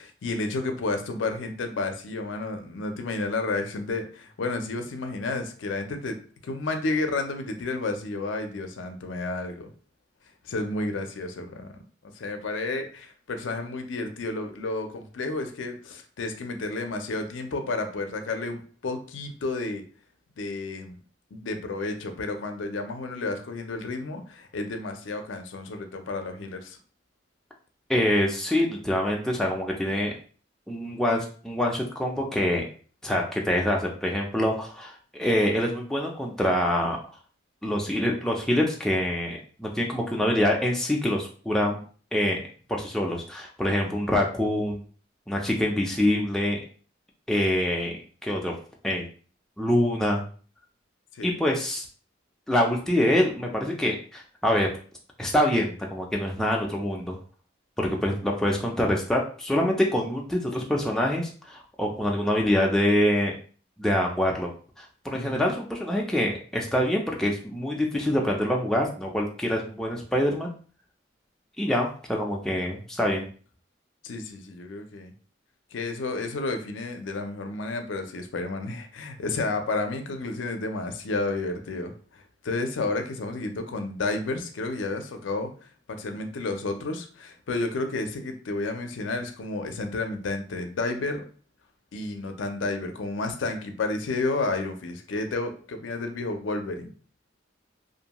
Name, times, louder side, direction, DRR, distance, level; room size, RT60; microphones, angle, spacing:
voice 1, 0.0-6.2 6.4-9.7 10.4-19.8 20.4-21.0 21.3-26.8 51.1-51.3 65.1-65.4 74.0-75.1 75.7-85.5 85.9-91.3 91.9-96.9, left 3 dB, 85° left, 6 dB, 0.5 m, -31 dB
voice 2, 27.9-30.1 30.7-32.6 33.0-37.0 37.6-41.8 42.1-42.4 42.7-44.8 45.3-46.6 47.3-47.9 48.2-48.5 48.8-49.1 49.6-50.2 51.2-51.9 52.5-54.7 55.2-57.1 57.8-63.4 63.8-64.5 64.8-70.5 71.6-73.3, left 1 dB, 5° left, -1 dB, 0.3 m, -25 dB
2.6 x 2.2 x 2.9 m, 0.41 s
head